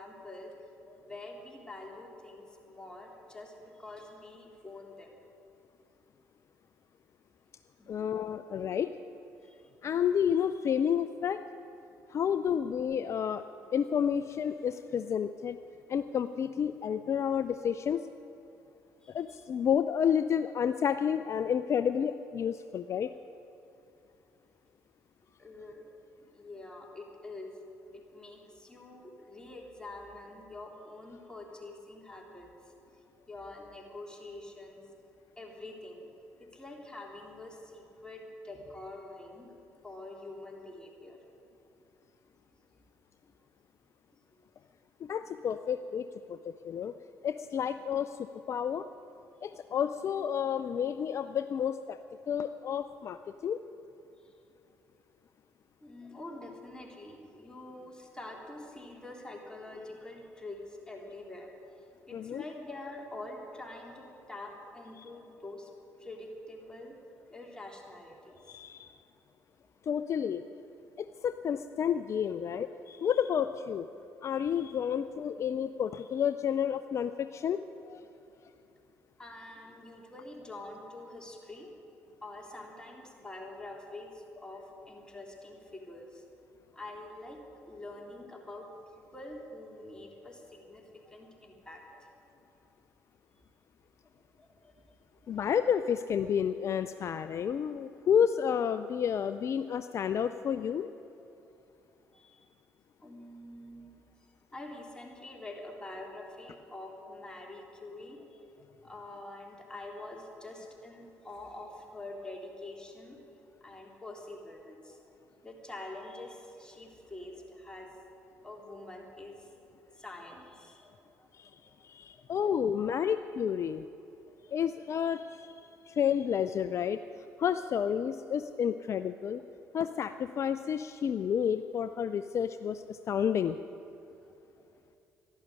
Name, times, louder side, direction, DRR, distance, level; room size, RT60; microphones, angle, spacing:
voice 1, 0.0-5.1 7.8-8.0 9.4-9.7 12.1-12.2 19.0-19.4 25.4-27.5 27.9-32.5 33.2-34.8 35.4-36.1 36.4-39.5 39.8-41.2 44.3-44.4 54.2-54.3 55.8-65.7 66.0-67.0 67.3-69.2 78.1-78.2 79.2-81.7 82.2-86.2 86.7-92.2 94.0-94.1 94.4-94.9 95.2-95.5 102.1-102.4 103.0-103.9 104.5-113.2 113.6-115.1 115.4-117.9 118.4-119.6 120.0-121.6 122.1-122.2 122.8-123.0 124.3-124.6, left 2 dB, 15° left, -1 dB, 3.6 m, -46 dB
voice 2, 7.9-8.9 9.8-11.4 12.1-13.4 13.7-15.6 15.9-18.0 19.1-23.1 45.0-46.9 47.2-48.2 48.5-48.9 49.4-52.0 52.3-53.6 62.1-62.4 65.0-65.1 68.5-68.9 69.9-70.4 71.0-73.9 74.2-78.0 95.3-100.9 121.3-121.5 121.8-123.9 124.5-125.5 125.9-127.0 127.4-129.4 129.7-133.6, left 8 dB, 50° left, 11 dB, 0.5 m, -30 dB
12.5 x 11.5 x 9.6 m, 2.8 s
hypercardioid pair, 55°, 6 cm